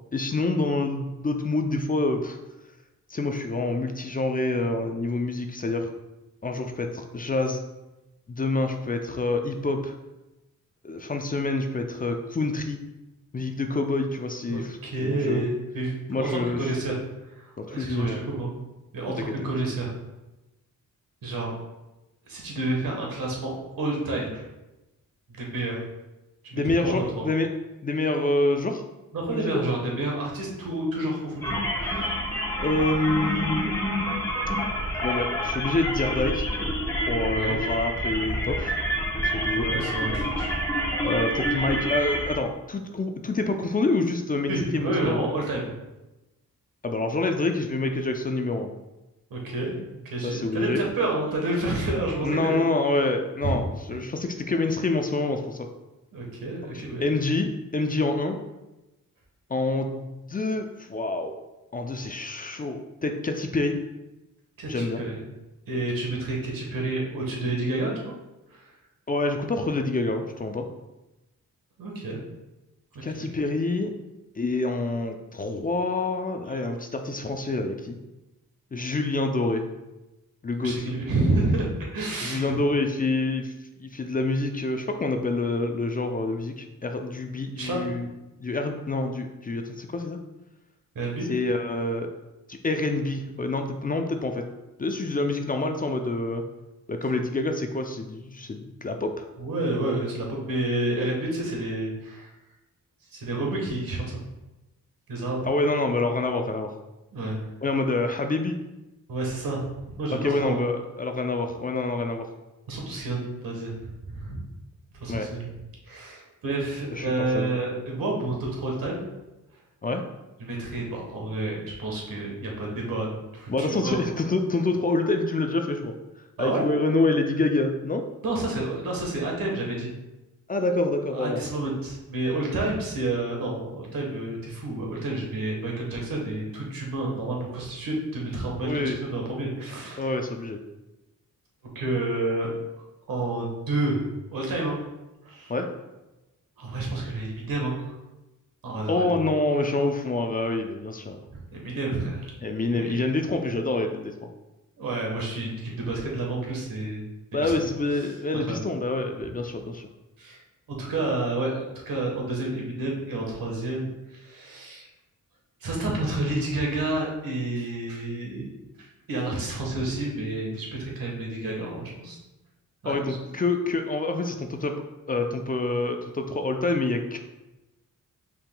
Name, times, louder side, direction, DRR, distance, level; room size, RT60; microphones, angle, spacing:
voice 1, 0.1-2.4 3.1-5.9 6.4-7.6 8.3-9.9 10.8-12.8 13.3-15.5 16.1-16.7 17.6-18.2 19.2-19.5 26.5-27.5 27.8-28.8 29.3-29.6 32.6-33.6 35.0-36.5 37.1-38.8 39.2-39.7 41.0-45.2 46.8-48.7 50.2-50.8 52.2-55.7 56.7-58.4 59.5-61.3 61.7-63.8 64.7-65.0 69.1-70.7 73.0-73.9 74.4-78.0 78.7-79.6 80.4-80.8 82.2-83.5 83.8-88.1 88.4-90.2 91.3-92.1 92.5-94.5 94.8-96.4 96.9-99.2 105.4-106.7 107.6-108.6 110.1-112.3 115.1-115.3 116.9-117.5 119.8-120.0 123.5-125.9 126.4-128.0 130.5-131.4 138.6-139.0 140.0-140.6 145.5-145.7 148.9-151.2 152.4-154.3 157.3-159.9 172.9-174.8 175.1-177.2, left 2 dB, 25° left, 5 dB, 0.4 m, -27 dB
voice 2, 14.5-17.0 17.3-18.5 18.9-19.9 21.2-21.5 22.3-23.5 23.8-24.4 25.4-25.8 26.5-27.2 29.1-32.1 37.4-37.6 39.5-40.6 41.0-41.1 44.5-45.7 49.3-49.7 50.1-52.5 53.4-53.5 53.9-54.0 56.1-57.0 64.6-65.2 65.7-68.1 68.5-68.7 71.8-72.2 73.2-73.3 80.6-81.7 81.9-82.6 87.6-87.9 90.9-91.3 99.4-102.3 103.1-104.2 105.1-105.5 107.1-107.5 109.1-110.6 112.7-113.7 114.0-114.4 115.0-115.5 115.9-119.0 120.4-124.0 126.4-126.6 128.2-129.9 131.1-140.2 141.7-142.5 143.1-144.0 144.3-144.8 145.2-145.5 146.6-147.9 148.6-149.1 151.3-152.3 152.7-153.0 154.8-157.1 157.4-157.5 158.3-158.6 160.2-160.4 160.7-164.8 165.6-168.5 168.8-172.2 172.8-172.9, right 2 dB, 85° right, -1 dB, 1.2 m, -29 dB
sound 1, 31.4-42.4, equal, 10° left, 0.9 m, -28 dB
5.6 x 3.6 x 2.2 m, 1.0 s
cardioid pair, 70°, 34 cm